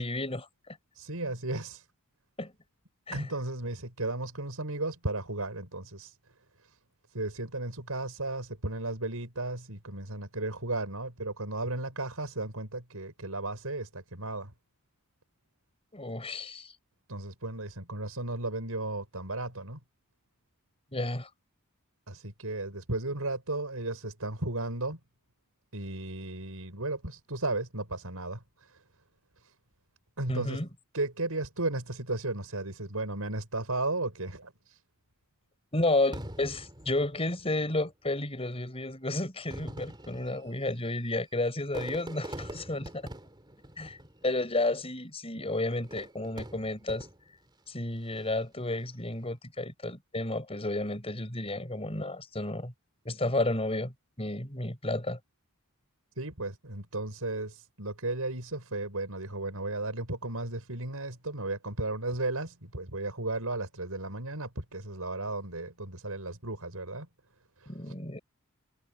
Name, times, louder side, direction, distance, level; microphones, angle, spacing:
voice 1, 0.0-0.8 2.4-2.5 3.1-3.3 15.9-16.7 20.9-21.3 30.3-30.7 35.7-43.0 43.8-44.0 44.2-47.1 47.7-52.7 53.1-55.2 67.7-68.2, left 2 dB, 25° left, 5.4 m, -32 dB
voice 2, 0.9-1.9 3.1-6.2 7.1-14.5 17.1-19.8 22.1-25.0 25.7-28.8 29.4-29.5 30.2-30.6 30.9-34.8 56.2-67.1 67.6-67.9, right 2 dB, 75° right, 5.8 m, -35 dB
Fireworks, 36.1-37.7 38.6-38.7 39.4-44.6 45.7-47.5 48.0-48.5, right 1 dB, 20° right, 3.3 m, -44 dB
head